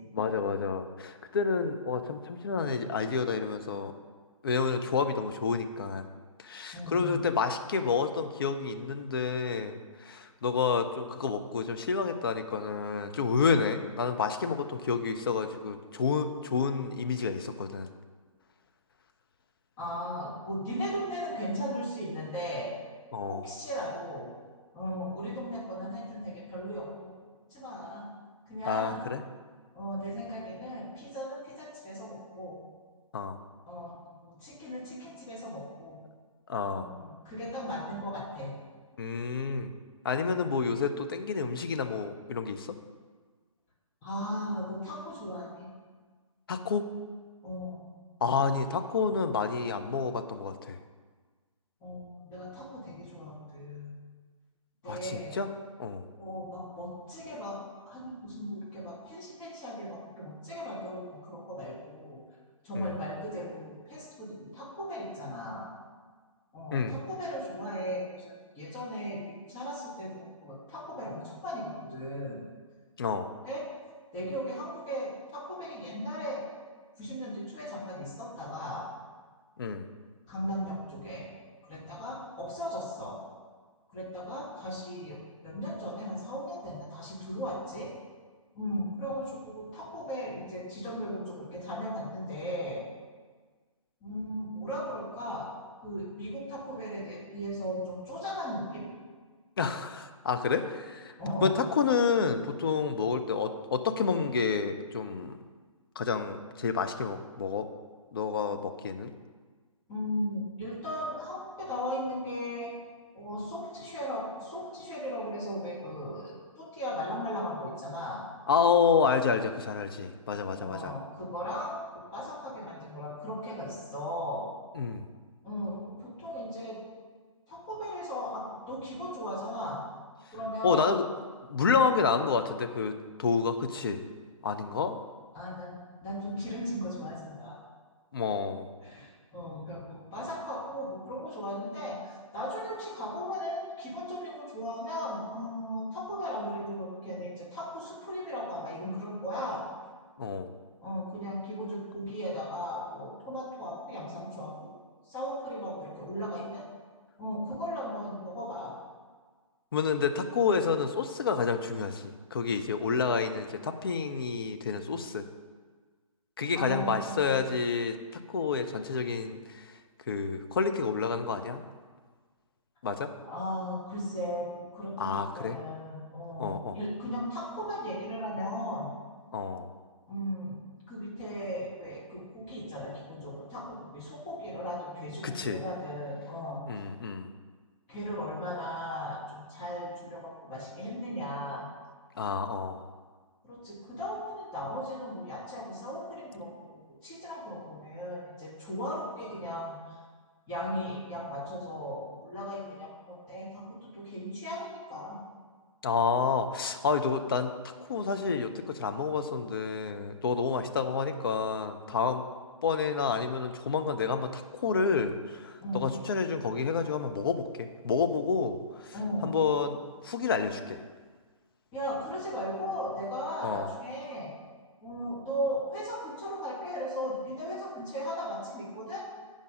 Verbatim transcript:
맞아, 맞아. 그때는 와, 참 참신한 아이- 아이디어다 이러면서 왜냐면 조합이 너무 좋으니까. 그러면서 그때 맛있게 먹었던 기억이 있는데 너가 좀 그거 먹고 좀 실망했다니까는 좀 의외네. 나는 맛있게 먹었던 기억이 있어가지고 좋은 좋은 이미지가 있었거든. 뭐 니네 동네는 괜찮을 수 있는데 어, 혹시라도 어, 우리 동네 거는 하여튼 되게 별로였고 그렇지만 아 그냥 그래? 어, 내 생각에는 피자는 피자집에서 먹고 어, 어, 뭐 치킨은 치킨집에서 먹고 어, 어, 그게 딱 맞는 것 같아. 음. 아니면은 뭐 요새 또 땡기는 음식이나 뭐 이런 게 있어? 아, 너 타코 좋아하니? 타코? 어, 아, 아니 타코는 많이 안 먹어봤던 것 같아. 어, 내가 타코 되게 좋아하거든. 아 근데 진짜? 어. 어, 막 멋지게 막 아니 무슨 뭐 이렇게 막 팬시 팬시하게 막 그렇게 멋지게 만들어 놓는 그런 거 말고 정말 응. 말 그대로 패스트푸드 타코벨 있잖아. 어, 응. 타코벨을 좋아해. 그래서 예전에 미국 살았을 때도 그 타코벨 엄청 많이 갔거든. 어. 근데 내 기억에 한국에 타코벨이 옛날에 구십 년대 초에 잠깐 있었다가 응. 강남역 쪽에 그랬다가 없어졌어. 그랬다가 다시 몇 년 전에 한 사, 오 년 됐나? 다시 들어왔지? 음, 그래가지고 타코벨 이제 지점별로 좀 이렇게 다녀봤는데, 음, 뭐라 그럴까? 그 미국 타코벨에 대- 비해서 좀 쪼잔한 느낌? 아, 그래? 뭐 어, 타코는 보통 먹을 때 어, 어떻게 먹는 게 좀 가장 제일 맛있게 먹, 먹어? 너가 먹기에는? 음, 일단 한국에 나와 있는 게, 어, 소프트쉘이라, 소프트쉘이라고 그래서 왜 그, 또띠아 말랑말랑한 거 있잖아. 아, 어, 알지, 알지. 그 잘 알지. 맞아, 맞아, 맞아. 어, 그거랑 그 바삭하게 만든 거랑 그렇게가 있어. 음. 음, 그리고 보통 이제 타코벨에서, 아, 너 기본 좋아하잖아. 어, 나는 그러면, 그, 물렁한 게 나은 것 같은데, 그 도우가, 그치? 아닌가? 아, 난, 난 좀 기름진 거 좋아하잖아. 뭐, 어, 그래갖고 바삭하고 뭐 그런 거 좋아하는데 나중에 혹시 가보면은 기본적인 거 좋아하면 어, 타코벨 아무래도 걔네 이제 타코 수프림이라고 아마 이름 그럴 거야. 어, 어, 그냥 기본적인 고기에다가 뭐 토마토하고 양상추하고 사워크림하고 이렇게 올라가 있는 어, 그걸로 한번 먹어봐. 그러면 근데 타코에서는 소스가 가장 중요하지. 거기 이제 올라가 있는 이제 토핑이 되는 소스. 그게 가장 아, 맛있어야지 타코의 전체적인 그 퀄리티가 올라가는 거 아니야? 맞아? 아, 글쎄, 꼭 아, 그래? 그렇다기보다는, 어, 어, 어, 일- 그냥 타코만 얘기를 하면, 어, 음, 그 밑에 왜 그 고기 있잖아, 기본적으로. 타코 고기, 소고기를 하든 돼지고기를 그치. 하든, 어, 음, 음. 걔를 얼마나 좀 잘 졸여갖고 맛있게 했느냐. 아, 어. 그렇지. 그 다음에는 나머지는 뭐 야채하고 사워크림 그렇고, 뭐 치즈랑 그런 거는 이제 조화롭게 그냥 양이, 양 맞춰서 올라가 있느냐 그건데, 다 그것도 또 개인 취향이니까. 아, 아, 너, 난 타코 사실 여태껏 잘 안 먹어봤었는데, 너 너무 맛있다고 하니까, 다음번에나 아니면은 조만간 내가 한번 타코를 너가 응, 추천해준 거기 해가지고 한번 먹어볼게. 먹어보고, 응. 한번 후기를 알려줄게. 야, 그러지 말고 내가 어, 나중에 어, 너 회사 근처로 갈게. 그래서 니네 회사 근처에 하나 맛집 있거든?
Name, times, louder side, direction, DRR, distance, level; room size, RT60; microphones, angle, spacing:
voice 1, 0.1-3.9 4.4-6.1 6.4-17.9 23.1-23.4 28.6-29.2 33.1-33.4 36.5-36.9 39.0-39.7 40.0-42.7 46.5-46.8 48.2-50.8 54.9-55.5 55.8-56.1 62.7-62.9 66.7-67.0 73.0-73.3 79.6-79.9 99.6-101.1 101.4-105.4 106.0-107.7 108.1-109.1 118.5-120.9 124.8-125.1 130.6-131.0 131.5-134.0 134.4-135.0 138.1-138.7 150.2-150.5 159.7-165.2 166.4-168.0 168.3-169.7 170.1-171.6 172.8-173.1 175.0-175.6 176.4-176.8 179.3-179.7 185.2-185.6 186.7-187.3 192.2-192.8 205.8-207.5 207.9-212.2 212.6-219.0 219.2-219.8 220.0-220.8 223.4-223.7, left 5 dB, 40° left, 7 dB, 0.6 m, -29 dB
voice 2, 6.7-7.2 19.8-22.7 23.3-24.3 24.7-27.1 27.5-28.1 28.5-29.0 29.7-32.6 33.7-36.0 36.7-38.5 44.0-45.7 47.4-47.8 51.8-53.9 54.8-55.4 56.2-57.6 57.9-62.2 62.6-65.7 66.5-69.2 69.5-72.4 73.4-73.7 74.1-76.4 77.0-78.9 80.3-81.3 81.6-83.2 83.9-87.9 88.5-92.9 94.0-95.5 95.8-98.9 101.2-101.5 109.9-112.7 113.1-118.2 120.6-124.5 125.4-126.8 127.5-129.8 130.3-130.9 135.3-137.6 138.8-149.6 150.8-154.7 155.1-156.7 157.2-158.8 166.5-167.3 173.2-178.9 180.1-180.6 180.9-186.6 187.9-191.7 193.4-199.9 200.5-205.2 215.6-216.0 218.9-219.4 221.7-224.3 224.8-229.0, equal, 20° left, -7 dB, 1.8 m, -37 dB
8.8 x 5.2 x 5.1 m, 1.5 s
figure-of-eight pair, 140°, 18 cm